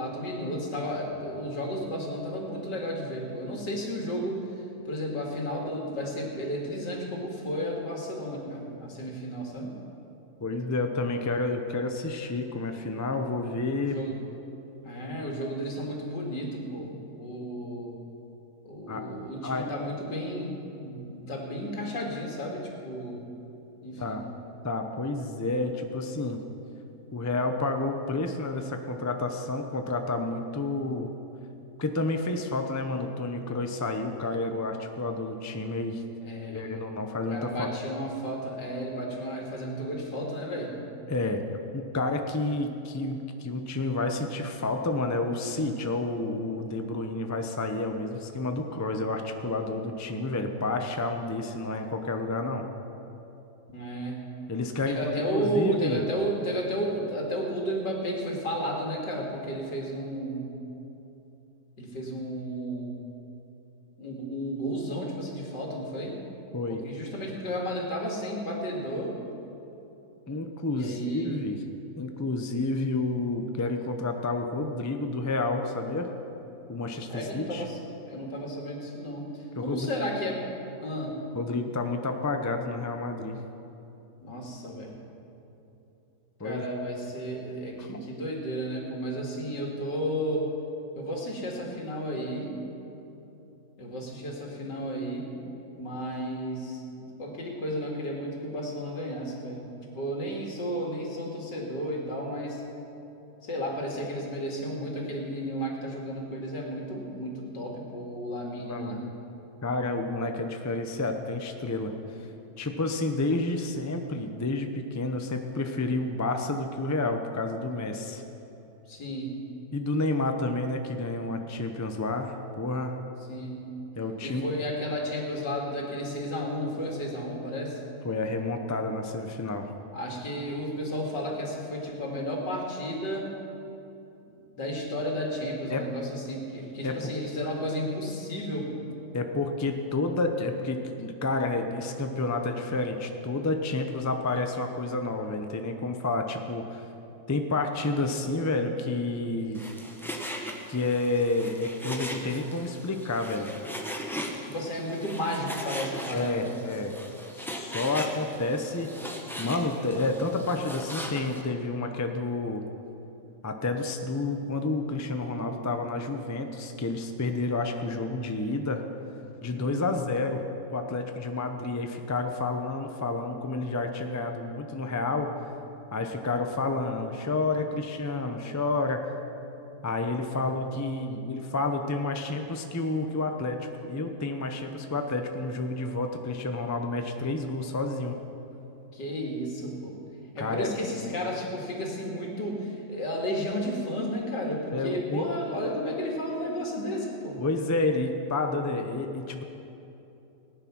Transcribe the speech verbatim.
quatro minutos, tava, os jogos do Barcelona estavam muito legal de ver. Eu não sei se o jogo, por exemplo, a final do, vai ser eletrizante como foi a do Barcelona, cara, a semifinal, sabe? Pois é, eu também quero, eu quero assistir como é final, vou O ver jogo, é, o jogo deles tá muito bonito, pô. O, a, o, o time tá a, muito bem, tá bem encaixadinho, sabe? Tipo, enfim. Tá, tá, pois é, tipo assim, o Real pagou o preço, né, dessa contratação, contratar muito, porque também fez falta, né, mano, o Toni Kroos saiu, o cara era o articulador do time e querendo ou não faz O muita cara falta. batia uma falta, é, ele batia uma, ele fazia muito gol de falta, né, velho? É, um cara que, que, que um time vai sentir falta, mano, é o City, ó, o, o De Bruyne vai sair, é o mesmo esquema do Kroos, é o articulador do time, velho, pra achar um desse não é em qualquer lugar, não. É. Eles Teve querem, até o, teve até inclusive, o, teve até o, até o gol do Mbappé que foi falado, né, cara? Porque ele fez um, ele fez um, um, um golzão, tipo assim, de falta, não foi? Porque foi. justamente porque o Real Madrid tava sem batedor, e aí, Inclusive, inclusive o querem contratar o Rodrigo do Real, sabia? O Manchester é, eu não tava, City. eu não tava sabendo disso não. Porque o Como Rodrigo, será que é? Ah, Rodrigo tá muito apagado no Real Madrid. nossa, velho. Pois Cara, vai ser. É, que, que doideira, né? Pô, mas assim, eu tô. Eu vou assistir essa final aí. Eu vou assistir essa final aí. Mas. Qualquer coisa, né? Eu queria muito que o Barcelona ganhasse, velho. Tipo, eu nem sou, nem sou torcedor e tal, mas. Sei lá, parecia que eles mereciam muito. Aquele menininho lá que tá jogando com eles é muito, muito top, pô. O Lamine lá. Cara, o moleque é diferenciado, tem estrela. Tipo assim, desde sempre, desde pequeno, eu sempre preferi o Barça do que o Real, por causa do Messi. Sim, E do Neymar também, né, que ganhou uma Champions lá. Porra, sim. é o Que time. foi aquela Champions lá daquele seis a um, não foi seis a um, parece? Foi a remontada na semifinal. Acho que o pessoal fala que essa foi tipo a melhor partida da história da Champions, um É, negócio assim. Porque, é, tipo assim, por- eles fizeram uma coisa impossível. é porque toda. É porque, cara, esse campeonato é diferente. Toda Champions aparece uma coisa nova, velho. Não tem nem como falar. Tipo, tem partida assim, velho, que. Que é, é coisa que não tem nem como explicar, velho. Você é muito mágico, parece, É, cara. é. Só acontece. Mano, te- é tanta partida assim. Tem, teve uma que é do. Até do, do- quando o Cristiano Ronaldo tava na Juventus, que eles perderam, acho que o jogo de ida de dois a zero o Atlético de Madrid. Aí ficaram falando, falando, como ele já tinha ganhado muito no Real. Aí ficaram falando, chora Cristiano, chora. Aí ele falou que. Ele fala, eu tenho mais Champions que o, que o Atlético. Eu tenho mais Champions que o Atlético. No jogo de volta, o Cristiano Ronaldo mete três gols sozinho. Que isso, pô. É por isso que Cara, esses caras, tipo, ficam assim muito. É a legião de fãs, né, cara? é, Porque, e- porra, olha como é que ele fala um negócio desse, pô. pois é, ele tá dando. É, é, é, tipo,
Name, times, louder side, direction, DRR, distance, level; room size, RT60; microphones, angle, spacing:
voice 1, 0.0-9.8 13.9-14.2 14.8-17.9 18.6-23.2 23.8-24.2 36.2-36.9 37.3-40.8 53.7-54.2 54.9-60.5 61.8-63.0 64.0-66.2 66.7-69.2 70.8-71.5 77.1-77.8 78.1-79.3 79.6-80.4 80.8-81.1 84.2-85.0 86.4-90.5 91.0-92.5 93.8-95.3 95.8-102.6 103.4-109.0 118.9-119.4 123.3-123.6 124.2-127.8 129.9-133.4 134.5-138.9 154.4-156.5 169.5-169.9 188.9-190.0 190.3-197.4, equal, 85° left, -1 dB, 2.8 m, -33 dB
voice 2, 10.4-14.0 18.9-19.0 19.4-19.7 24.0-24.2 24.6-26.4 27.1-31.1 31.8-36.0 36.5-37.7 41.1-41.4 41.7-52.6 54.5-56.0 66.5-66.8 70.3-71.6 72.0-76.1 76.7-77.7 79.6-79.9 81.3-83.4 86.4-86.6 87.9-88.0 108.7-109.1 109.6-112.2 112.6-118.2 119.7-123.0 124.0-124.5 128.0-129.7 135.7-135.9 136.8-137.0 139.1-146.8 147.3-149.7 150.7-153.5 156.1-156.9 157.3-158.9 159.4-162.6 163.4-168.8 169.4-170.4 170.7-175.3 175.9-179.1 179.8-188.2 190.4-190.7 194.7-195.2 197.4-199.4, left 2 dB, 25° left, 5 dB, 0.3 m, -30 dB
Frying (food), 149.5-161.4, equal, ahead, 0.9 m, -39 dB
18.5 x 9.8 x 6.0 m, 2.9 s
omnidirectional pair, 1.8 m